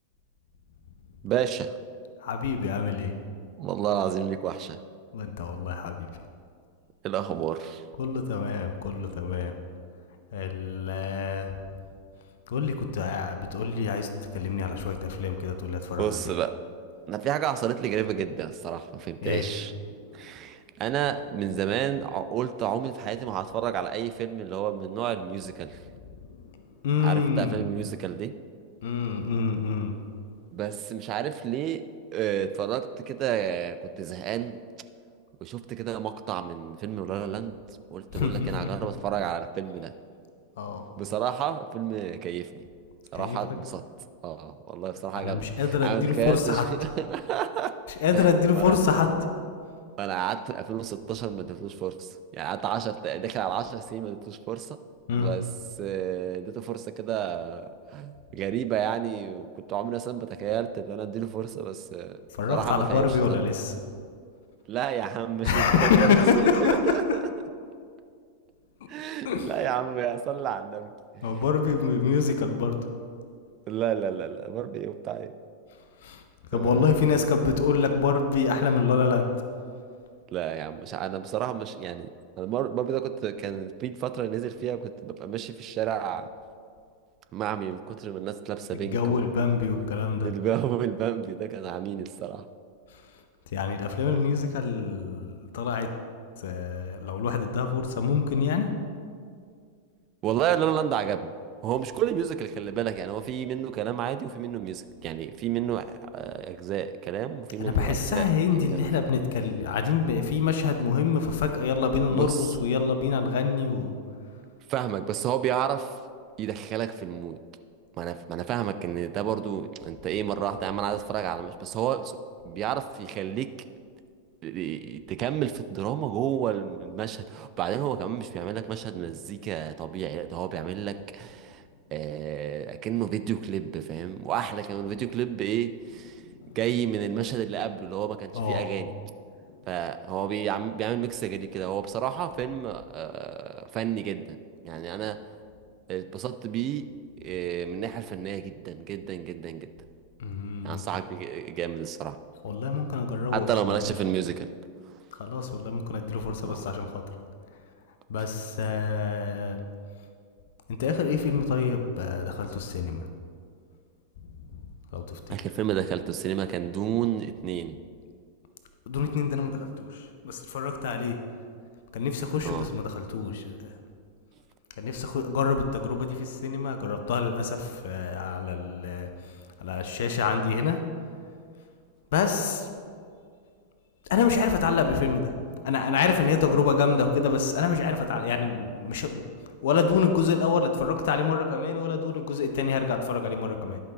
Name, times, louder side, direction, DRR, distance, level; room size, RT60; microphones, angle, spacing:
voice 1, 1.2-1.8 3.6-4.8 7.0-7.8 16.0-16.6 17.1-19.7 20.1-25.8 27.0-28.4 30.5-31.9 32.1-34.6 35.4-37.6 37.9-39.9 41.0-42.7 43.1-43.9 44.2-47.8 48.1-48.3 48.6-48.8 50.0-54.8 55.2-55.5 55.8-62.2 62.5-63.5 64.7-67.2 68.9-71.4 73.7-75.3 76.5-77.2 80.3-82.1 82.4-86.3 87.3-89.3 90.2-92.5 94.1-94.2 100.2-101.3 101.6-109.1 112.1-112.5 114.7-116.0 116.4-117.4 118.0-122.2 122.5-123.5 124.4-131.6 131.9-136.2 136.6-138.9 139.7-144.2 144.6-145.2 145.9-146.9 147.2-149.7 150.6-152.2 153.3-154.5 156.4-156.7 165.3-167.8 172.4-172.7, right 10 dB, 35° right, 11 dB, 0.3 m, -31 dB
voice 2, 2.2-3.1 5.1-6.1 8.0-9.5 10.3-11.5 12.5-14.1 14.3-16.2 19.2-19.5 19.9-20.0 26.8-27.6 28.8-29.9 38.1-38.7 40.6-40.8 43.1-43.6 45.2-46.6 48.0-49.1 55.1-55.3 62.4-63.7 65.4-67.0 69.2-69.5 71.2-72.8 76.0-76.2 76.5-79.3 88.7-90.3 93.5-95.9 96.4-98.7 107.6-113.9 136.3-136.6 138.3-138.7 150.2-150.8 152.4-153.5 155.2-157.0 158.1-159.6 160.8-163.1 164.5-164.6 164.9-165.2 168.9-171.2 171.9-173.7 174.8-179.1 179.6-180.8 182.1-182.7 184.1-185.3 185.6-189.2 189.6-193.8, left 6 dB, 55° left, 7 dB, 0.7 m, -26 dB
11.0 x 5.8 x 3.8 m, 2.1 s
figure-of-eight pair, 90°, 0 cm